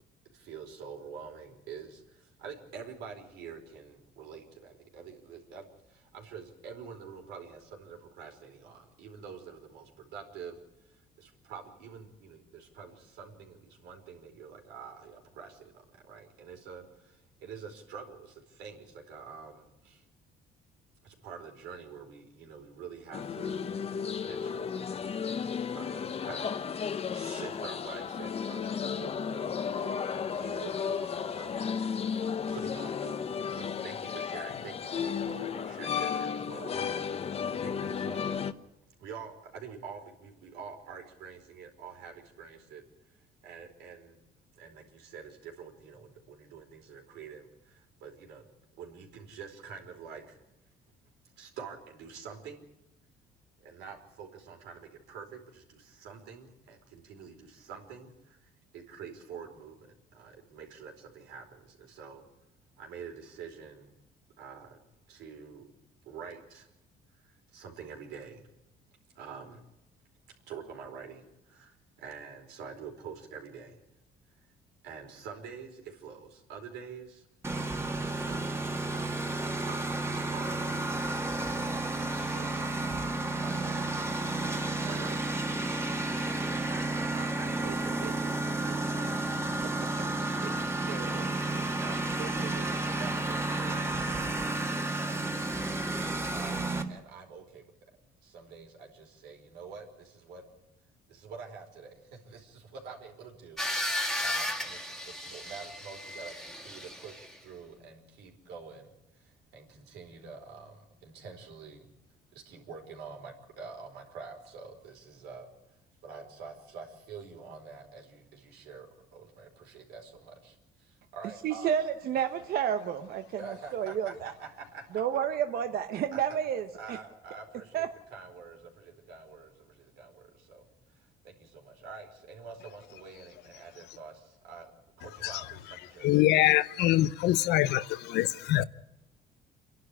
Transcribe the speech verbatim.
feels so overwhelming is, I think everybody here can relate to that. I think that, I'm sure everyone in the room probably has something they're procrastinating on. Even those that are the most productive, there's probably even, you know, there's probably something, at least one thing that you're like, ah, yeah, I'm procrastinating on that, right? And it's a, it is a struggle, it's a thing. It's like a, um, it's part of the journey where we, you know, we really have to, oh, take this. We all, I think we all, we, we all are experiencing it, all have experienced it, and and and like you said, it's different with, you know, when, when you're doing things that are creative, but you know, when you can just kind of like start and do something, and not focus on trying to make it perfect, but just do something and continually do something, it creates forward movement. Uh, it makes sure that something happens. And so I made a decision uh, to write something every day, um, to work on my writing. And so I do a post every day. And some days it flows, other days, I just say, you know what, this is what this is what I have today. This is what I'm able to do. Um, and it's, what matters most is that I continue to push through and keep going and continue to um, intentionally just keep working on my uh, on my craft. So this is, uh, but I so, I so I feel you on that as you as you share, Rosemary. I appreciate that so much. All right, she um, said it's never terrible. I can assure you of that. Don't worry about that. It never is. I, I appreciate the kind words. I appreciate the kind words. I appreciate the kind words. So thank you so much. All right. So anyone else that wants to weigh in and, and add their thoughts? Uh, Coach Yvonne, please. Yeah. Um, I'm sorry about the noise.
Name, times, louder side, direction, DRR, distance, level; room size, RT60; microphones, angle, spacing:
voice 1, 0.3-10.6 11.2-20.0 21.0-25.0 25.3-26.6 27.1-38.6 39.0-42.8 43.4-44.2 44.6-48.5 48.7-50.4 51.4-52.7 53.6-62.2 62.8-63.9 64.4-64.8 65.1-65.7 66.0-66.7 67.2-68.5 69.1-69.6 70.5-73.8 74.8-77.7 78.0-80.7 81.5-85.6 86.5-95.6 95.9-97.7 98.2-100.4 101.1-111.9 112.3-115.5 116.0-121.8 123.4-125.0 125.7-125.8 126.1-126.4 126.7-127.9 128.1-134.7 135.0-136.1, right 6 dB, 90° right, 2 dB, 4.7 m, -47 dB
sound 1, 23.1-38.5, left 7 dB, 35° left, 1.0 m, -34 dB
Engine, 77.4-96.8, right 2 dB, 15° right, 1.8 m, -32 dB
sound 2, 103.6-107.4, left 1 dB, ahead, 2.0 m, -34 dB
voice 2, 121.4-124.3 124.9-127.0 127.7-127.9, right 9 dB, 65° right, 7 dB, 1.0 m, -30 dB
voice 3, 136.0-138.6, left 15 dB, 80° left, 16 dB, 0.7 m, -24 dB
28.0 x 11.5 x 10.0 m, 0.94 s
cardioid pair, 110°, 17 cm